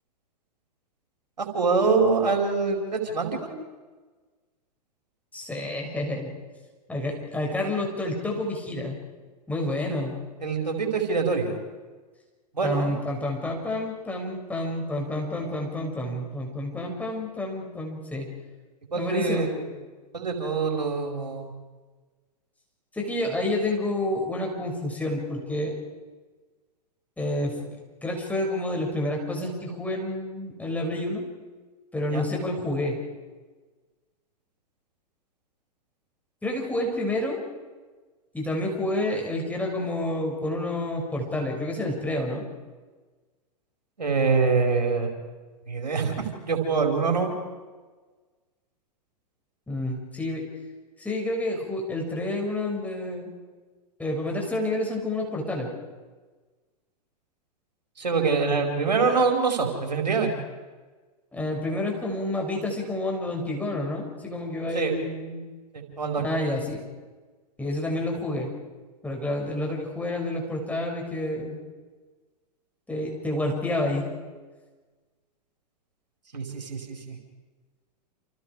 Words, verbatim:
¿Has jugado al Crash Bandicoot? Sí. A, Ca- a Carlos to- el topo que gira. Muy bueno. El topito giratorio. Pam, Bueno, pam, pam, pam, pam, pam, pam, pam, pam, pam, pam, pam, pam, pam, pam, pam, pam, pam, pam. Sí, ¿y es cuál buenísimo. de, cuál de todos los... Sé que yo, ahí yo tengo una confusión, porque eh, Crash fue como de las primeras cosas que jugué en, en la Play uno, pero no ¿Ya? sé cuál jugué. Creo que jugué el primero y también jugué el que era como con unos portales. Creo que ese era el tres, ¿no? Eh, ni idea. Yo he jugado al uno nomás. Mm, sí, sí, creo que ju- el tres es uno donde eh, para meterse a los niveles son como unos portales. Sí, porque en el primero no, no son, definitivamente. El primero es como un mapita así como onda Donkey Kong, ¿no? Así como que va Sí, ahí. sí, como el Donkey Ah, Kong. ya, sí. Y ese también lo jugué. Pero claro, el otro que jugué era el de los portales que te, te warpeaba ahí. Sí, sí, sí, sí, sí.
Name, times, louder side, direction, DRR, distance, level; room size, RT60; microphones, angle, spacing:
voice 1, 1.4-3.5 10.4-11.6 12.5-12.9 18.9-19.7 20.1-21.5 32.1-32.2 44.0-45.1 45.7-47.3 58.0-60.3 64.7-64.9 66.0-66.2 76.3-77.2, right 4 dB, 85° right, 3 dB, 5.0 m, -25 dB
voice 2, 5.3-6.3 6.9-9.0 9.5-10.1 12.6-18.3 18.9-19.5 22.9-25.7 27.2-27.5 28.0-31.2 31.9-33.0 36.4-37.4 38.3-42.5 49.7-50.4 51.0-53.3 54.0-55.7 61.3-65.4 66.2-66.8 67.6-68.5 69.0-71.6 72.9-74.1, left 1 dB, 5° left, 0 dB, 6.8 m, -29 dB
29.0 x 28.5 x 5.0 m, 1.4 s
hypercardioid pair, 105°, 21 cm